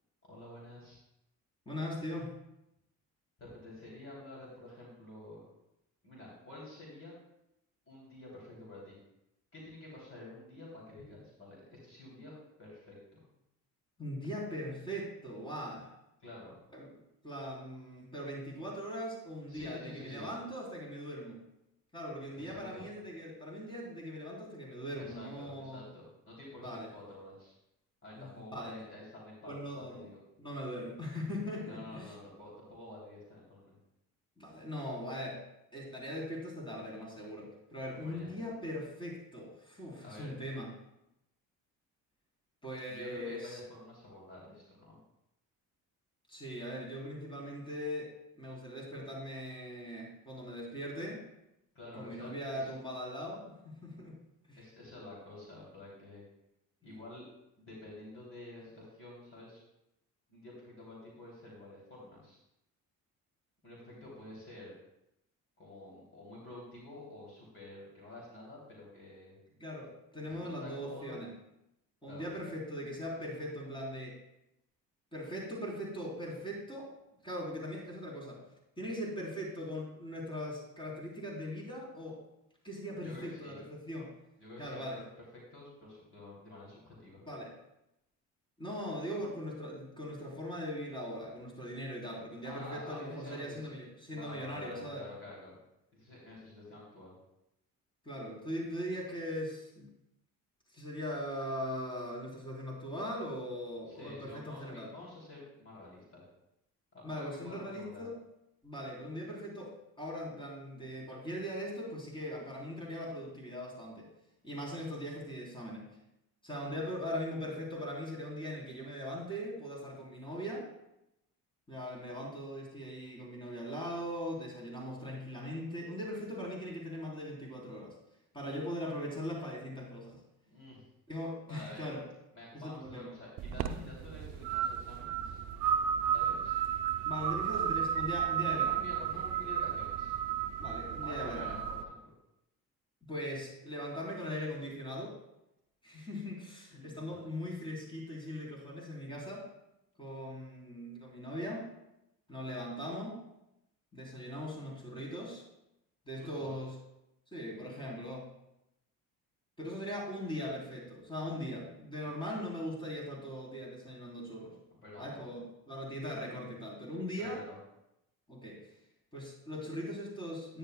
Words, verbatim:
Hola, buenas. Buenas, tío. ¿Te apetecería hablar de, por ejemplo, mira, ¿cuál sería un día perfecto para ti? ¿Qué tiene que pasar en un día para que digas, vale, este sí un día perfecto? Un día perfecto, guau. Claro. Plan, pero veinticuatro horas o un día, Sí, desde sí, que sí, me sí. levanto hasta que me duermo. Claro, porque un día para mí es Ejemplo. desde que, para mí un día es desde que me levanto hasta que me duermo, Exacto, no. exacto. No tiene por qué ser Vale, veinticuatro horas. A ver, tampoco vale. vale estar en Pues paro todo el día, no, digo. no me duermo. No, no, no, no, tampoco, tampoco valdría estar en paro, no. Vale, no, a ver, estaría despierto esta tarde, lo más seguro. Pero a ver, un Vaya. día perfecto. Uf, A es un ver, tema. yo creo que hay varias Pues. formas de abordar esto, ¿no? Sí, a ver, yo principalmente me gustaría despertarme cuando me despierte, Claro, con mi exacto. novia Es, tumbada al lado. es, esa es la cosa, en plan que igual, dependiendo de la situación, ¿sabes? Un día perfecto para ti puede ser de varias formas. Un día perfecto puede ser como o muy productivo o súper que no hagas nada, pero que Claro, tenemos súper las estar dos cómodo. opciones. O un día Claro, perfecto, de que sea perfecto, en plan de perfecto, perfecto, perfecto. Claro, porque también es otra cosa. ¿Tiene que ser perfecto con nuestras características de vida o qué sería yo creo que perfecto, la sí. perfección? Yo creo que sí, Claro, que pueden vale, ser perfectos, pero su- de, ma- de manera subjetiva. vale. No, digo por- con nuestra, con nuestra forma de vivir ahora, con nuestro dinero y tal, porque un día Ah, perfecto a ah, ah, lo dices mejor en sería esa siendo, situ- millo- siendo Vale, vale, millonario, vale, ¿sabes? claro, claro, claro. Dices en esa situación actual. Claro, ¿tú, tú dirías que es, que sería nuestra situación actual o, o el Sí, sí, vamos, perfecto en vamos a, mi- general? vamos a ser más realistas. A- Vale, Algo pues que siendo podamos realista, lograr. vale, un día perfecto, ahora en plan de cualquier día de estos, pues sí que para mí entraría la productividad bastante. Y más en estos días que estoy de exámenes. O sea, un día per- ahora mismo perfecto para mí sería un día en el que yo me levante, pueda estar con mi novia. Ya me levanto, estoy ahí con mi novia al lado, desayunamos tranquilamente. Un día perfecto para mí tiene que tener más de veinticuatro horas, para yo poder aprovecharlas para distintas cosas. Mm, Tengo, vale, a ver. claro, Venga, ese es el vamos a hacer una problema. cosa. Quita- quitándole esto que tienes exámenes, ¿sabes? Va, un día perfecto tendría- un día, un día de verano. Mira, por ejemplo, un día de vacaciones. Vale, un día de Ahora en verano, verano. por ejemplo. Pues levantarme con el aire acondicionado, estando muy fresquito y chill de cojones en mi casa, con, con mi novia. Nos levantamos, desayunamos unos churritos de Churros. estos, sí, por ejemplo. Pero eso sería un día perfecto, o sea, un día. De normal no me gustaría estar todos los días desayunando churros, ¿sabes? Perdón. Por la ratita de recorte y tal. Pero un Pero día, perdón. ok. Pues los churritos estos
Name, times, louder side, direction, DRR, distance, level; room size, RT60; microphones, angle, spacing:
voice 1, 0.2-1.0 3.4-5.5 6.0-7.1 7.9-9.0 9.5-12.3 12.6-13.3 16.2-16.6 19.5-20.3 22.3-22.9 25.0-27.5 28.0-30.2 31.6-33.7 37.9-38.3 40.0-40.3 42.9-45.0 51.7-52.7 54.5-56.2 56.8-57.2 57.6-59.6 60.3-62.4 63.6-64.7 65.6-69.4 70.3-71.2 72.1-72.4 82.9-83.6 84.4-85.0 85.3-87.2 92.4-93.6 94.1-95.6 95.9-97.2 103.9-106.3 106.9-108.1 130.5-130.9 131.5-131.9 132.3-135.4 136.1-136.6 137.5-137.6 138.5-140.1 141.0-142.1 146.7-147.2 156.1-156.6 162.0-162.1 164.8-165.3 167.2-167.6, left 2 dB, 40° left, -5 dB, 3.0 m, -49 dB
voice 2, 1.7-2.4 14.0-15.9 16.7-16.9 17.2-21.4 21.9-25.8 26.6-26.9 28.2-28.8 29.4-30.1 30.4-32.2 34.4-35.4 35.7-40.7 42.6-43.6 46.3-48.1 48.4-51.2 51.9-54.2 54.5-54.6 69.6-71.3 72.0-74.2 75.1-76.9 77.2-78.4 78.8-82.2 82.6-84.1 84.6-85.0 87.3-87.5 88.6-95.1 98.0-99.9 100.7-104.9 107.0-108.2 108.6-114.1 114.4-115.9 116.4-120.7 121.7-127.9 128.3-130.2 131.1-132.0 132.5-133.1 133.8-133.9 137.0-138.8 140.6-141.6 143.1-145.1 145.8-149.5 150.0-151.7 152.3-153.2 153.9-155.4 156.1-156.8 157.3-158.3 159.6-164.6 165.0-167.4 168.3-168.6 169.1-170.6, equal, 15° left, -3 dB, 3.7 m, -40 dB
sound 1, 133.4-141.8, right 9 dB, 80° right, 0.6 m, -33 dB
10.0 x 10.0 x 2.2 m, 0.85 s
supercardioid pair, 75°, 35 cm